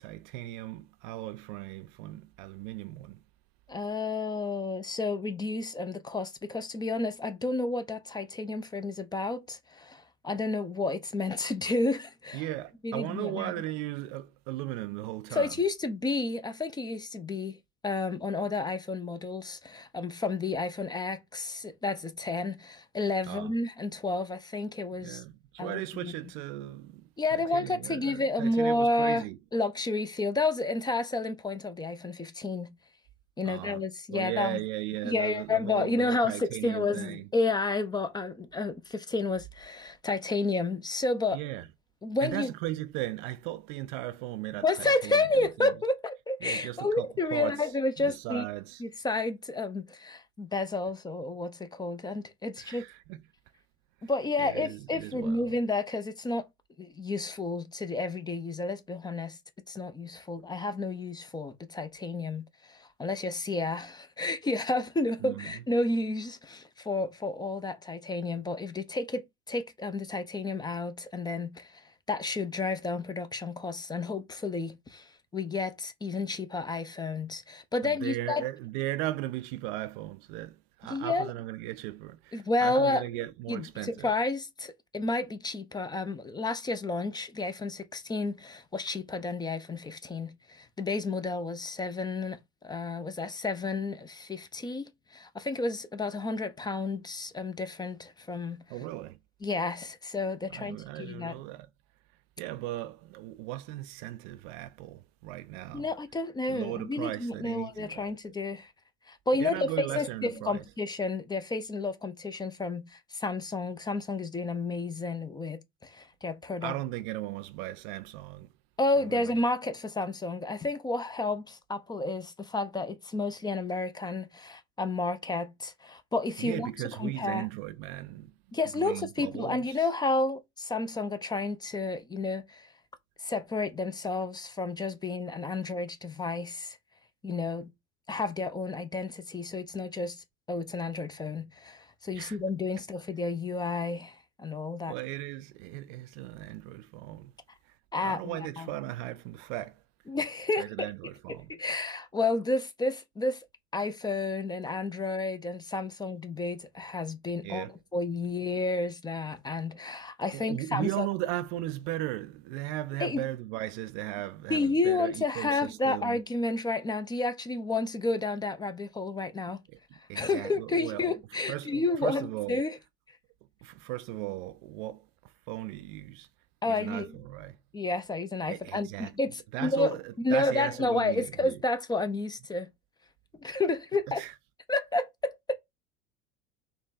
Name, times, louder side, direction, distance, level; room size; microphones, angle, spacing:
voice 1, 0.0-3.2 12.3-15.5 23.3-23.5 25.0-29.4 33.4-33.8 34.1-37.2 41.3-41.6 42.2-45.2 45.6-45.7 46.4-47.6 48.0-48.8 52.6-53.2 54.4-55.5 65.2-65.5 77.8-84.1 98.7-99.2 100.5-101.7 102.4-105.9 106.5-108.0 109.4-110.6 116.6-118.5 119.1-119.3 126.4-128.3 128.8-129.8 142.1-142.4 144.9-147.3 148.0-149.8 150.6-151.5 157.4-157.7 160.3-166.2 170.1-171.2 171.5-172.6 173.6-175.0 175.5-176.3 176.7-177.6 178.5-179.1 179.5-181.6 184.2-184.3, right 16 dB, 45° right, 0.4 m, -37 dB
voice 2, 3.7-12.4 12.8-13.5 15.3-17.6 17.8-25.2 25.6-26.1 27.2-29.3 29.5-32.7 33.4-34.6 35.0-41.4 42.0-42.5 44.6-48.4 48.8-52.8 54.0-56.5 56.8-59.4 59.7-78.5 80.8-81.3 82.3-83.1 83.5-98.6 99.4-101.4 105.7-108.7 109.1-116.7 118.8-126.7 127.0-127.5 128.5-132.7 133.2-136.8 137.2-137.7 138.1-144.9 147.9-148.7 150.1-150.9 151.3-153.4 153.7-157.7 157.9-161.1 163.0-163.2 164.5-169.6 169.9-172.8 176.6-177.1 177.7-182.7 183.4-184.2 184.7-185.6, left 3 dB, 10° left, 0.6 m, -31 dB
4.0 x 3.1 x 3.8 m
figure-of-eight pair, 70°, 34 cm